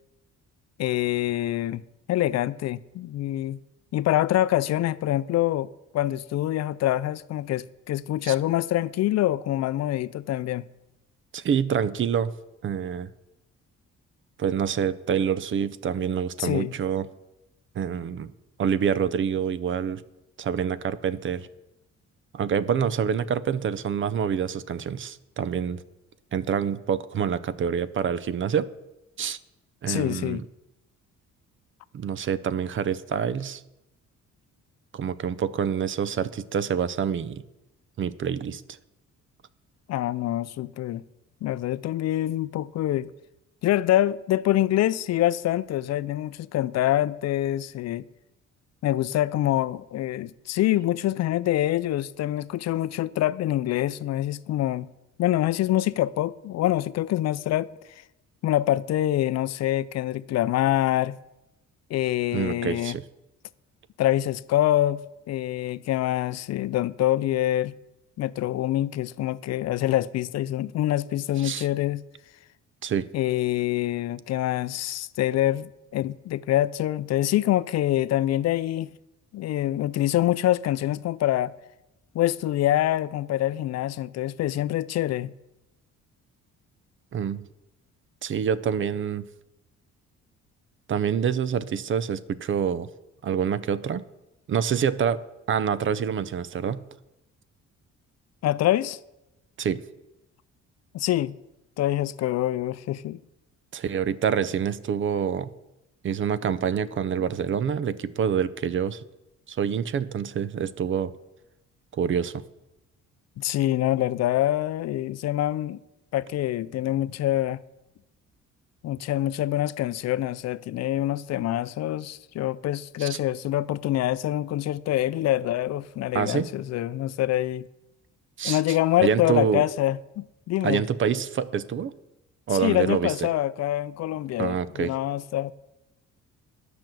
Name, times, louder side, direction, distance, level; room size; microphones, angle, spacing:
voice 1, 0.8-1.8 2.1-3.6 3.9-5.7 5.9-10.6 16.4-16.7 29.9-30.4 39.9-41.0 41.4-43.1 43.6-48.1 48.8-54.9 55.2-57.7 58.4-61.2 61.9-63.0 64.0-65.0 65.3-67.7 68.2-72.0 73.1-78.9 79.3-81.5 82.1-85.3 98.4-99.0 100.9-101.3 101.8-103.2 113.4-115.8 116.1-117.6 118.8-127.7 128.4-130.8 132.5-135.5, left 13 dB, 60° left, 0.4 m, -25 dB
voice 2, 11.3-12.3 12.6-13.1 14.4-17.1 17.8-18.3 18.6-20.0 20.4-21.5 22.3-25.8 26.3-28.7 29.2-29.4 29.8-30.4 31.9-33.6 34.9-37.4 38.0-38.8 62.3-63.0 71.4-71.7 72.8-73.1 87.1-87.4 88.2-89.3 90.9-92.9 93.2-94.0 94.5-95.2 95.5-96.8 99.6-99.8 103.7-105.5 106.0-109.0 109.5-111.1 111.9-112.4 123.0-123.2 126.1-126.5 128.4-128.6 129.0-129.6 130.6-131.9 132.5-133.1 134.4-134.9, right 7 dB, 40° right, 0.5 m, -26 dB
11.5 x 6.0 x 7.6 m
cardioid pair, 135°, 30 cm